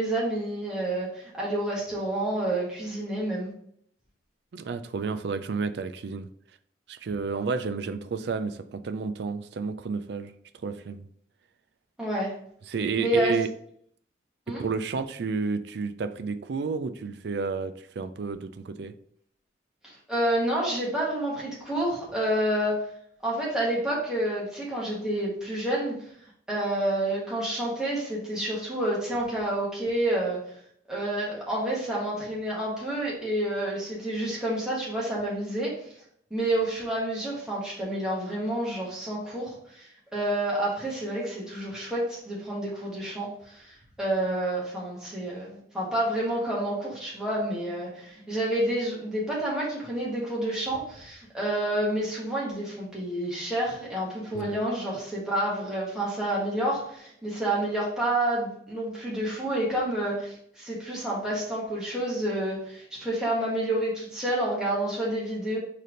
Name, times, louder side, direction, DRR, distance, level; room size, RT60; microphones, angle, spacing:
voice 1, 0.0-3.5 12.0-12.4 13.0-13.4 14.5-14.6 19.8-22.9 23.2-26.0 26.5-30.4 30.9-35.9 36.3-65.6, right 1 dB, 5° right, -6 dB, 1.5 m, -29 dB
voice 2, 4.5-6.3 6.9-10.3 10.6-11.1 12.7-13.5 14.5-18.9 54.3-54.6, right 4 dB, 65° right, 10 dB, 0.4 m, -31 dB
4.2 x 3.3 x 3.9 m, 0.65 s
head